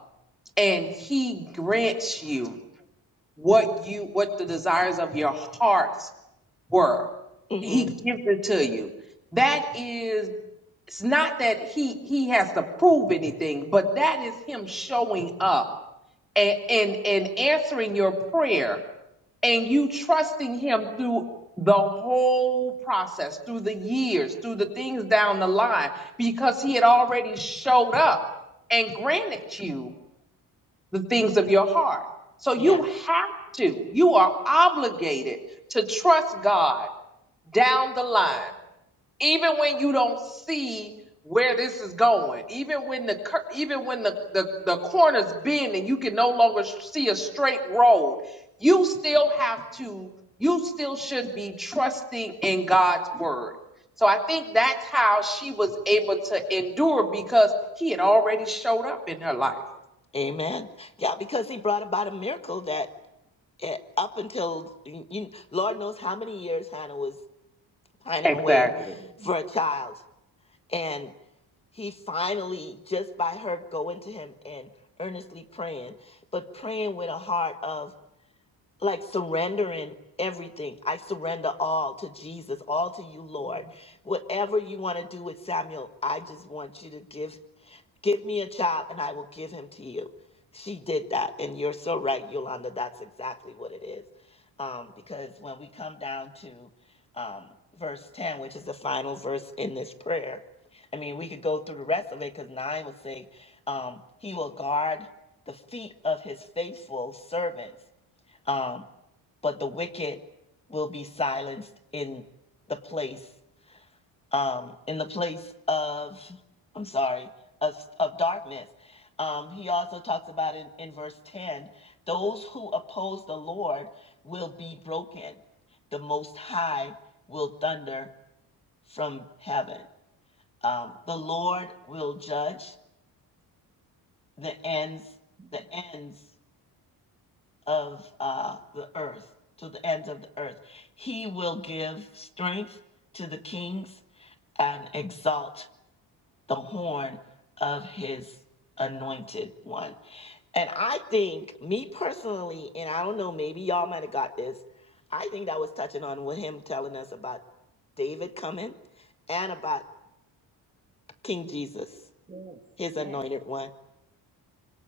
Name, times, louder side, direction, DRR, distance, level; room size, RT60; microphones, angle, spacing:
voice 1, 0.6-2.6 3.4-6.1 6.7-7.0 7.6-8.9 9.3-10.3 10.9-15.7 16.3-18.8 19.4-21.2 21.6-28.2 28.7-29.9 30.9-32.0 32.4-35.4 35.7-36.9 37.5-38.5 39.2-40.9 41.3-48.1 48.6-50.1 50.4-53.5 54.0-57.5 57.8-59.6 68.2-68.7, equal, ahead, 4 dB, 3.2 m, -23 dB
voice 2, 7.5-7.9 32.6-32.8 60.1-62.9 63.6-67.2 68.0-68.7 69.2-70.0 70.7-71.1 71.7-74.7 75.0-77.9 78.8-87.4 87.7-90.1 90.5-94.0 94.6-96.7 97.1-97.5 97.8-100.4 100.7-105.1 105.5-107.7 108.5-108.8 109.4-110.2 110.7-112.2 112.7-113.3 113.7-113.8 114.3-116.4 116.7-117.3 117.6-125.3 125.9-126.9 127.3-128.1 128.9-129.9 130.6-132.7 134.4-135.0 135.5-136.1 137.7-139.2 139.6-142.8 143.1-145.7 146.5-147.2 147.6-148.3 148.8-154.6 155.1-157.4 158.0-158.7 159.3-159.8 161.2-161.9 162.8-163.7, left 3 dB, 15° left, 10 dB, 1.6 m, -31 dB
voice 3, 68.6-69.3 83.4-83.7 135.4-135.6 162.3-162.6 162.9-163.2, right 4 dB, 20° right, 2 dB, 2.2 m, -45 dB
25.5 x 25.0 x 8.9 m, 0.85 s
cardioid pair, 150°, 39 cm